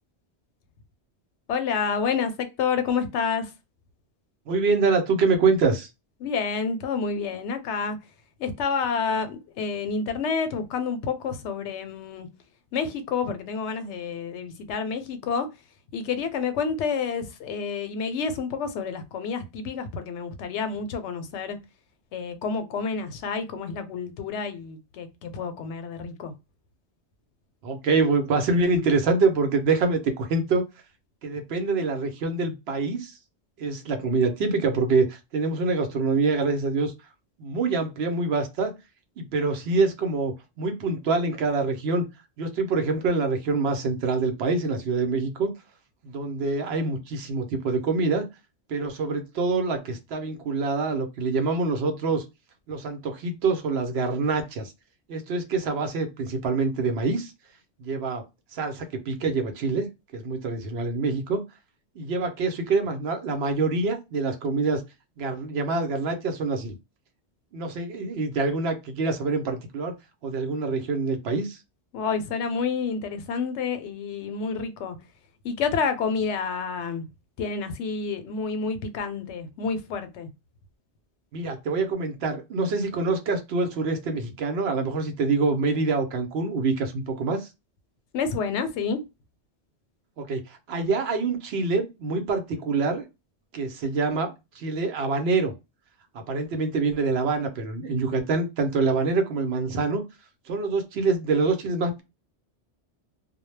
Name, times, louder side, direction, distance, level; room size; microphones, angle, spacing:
voice 1, 1.5-3.5 6.2-8.0 8.4-12.3 12.7-15.5 15.9-21.6 22.1-26.3 71.9-75.0 75.4-77.0 77.4-80.3 88.1-89.0, left 5 dB, 85° left, 0.9 m, -29 dB
voice 2, 4.5-5.9 27.6-30.6 31.2-33.2 33.6-36.9 37.4-38.7 39.2-42.1 42.4-45.5 46.0-48.3 48.7-52.2 52.7-54.7 55.1-57.3 57.8-58.2 58.5-61.4 62.0-64.8 65.2-66.7 67.5-69.9 70.2-71.6 81.3-87.5 90.2-93.1 93.5-95.5 96.1-100.0 100.5-102.0, right 3 dB, 70° right, 0.8 m, -25 dB
2.1 x 2.0 x 3.1 m
omnidirectional pair, 1.1 m